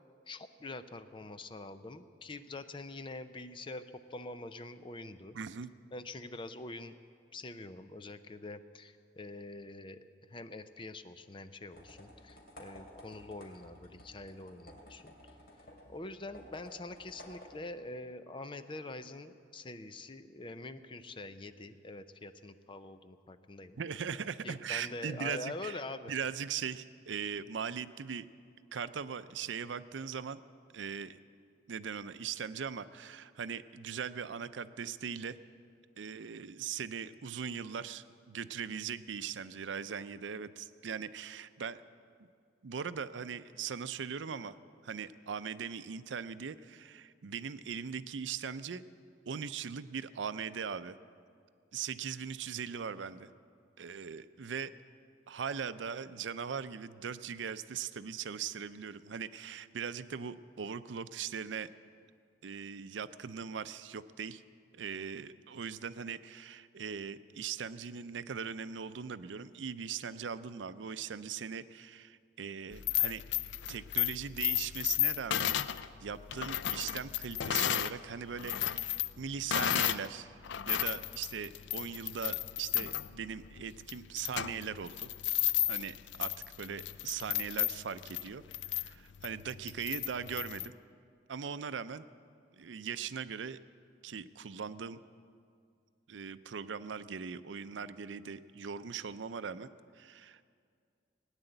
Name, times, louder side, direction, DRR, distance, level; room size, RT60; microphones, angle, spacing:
voice 1, 0.3-5.4 5.9-7.0 7.3-15.1 15.9-23.8 24.4-26.1, left 2 dB, 30° left, 11 dB, 0.6 m, -45 dB
voice 2, 5.3-5.7 23.8-25.8 26.1-28.3 28.7-30.4 30.7-31.2 31.7-35.4 36.0-41.8 42.6-44.6 44.8-48.8 49.3-51.0 51.7-53.3 53.8-54.7 55.3-61.7 62.4-64.4 64.7-75.5 76.0-80.4 80.7-85.1 85.7-86.3 86.6-88.4 88.7-90.7 91.3-92.1 92.5-93.6 94.0-95.0 96.1-99.7 99.9-100.5, right 6 dB, 90° right, 14 dB, 0.5 m, -40 dB
sound 1, 11.7-17.9, left 1 dB, 55° left, 2.7 m, -54 dB
sound 2, 72.7-78.0 78.3-80.1 80.4-90.7, left 12 dB, 75° left, 0.4 m, -33 dB
18.5 x 9.8 x 7.9 m, 2.3 s
head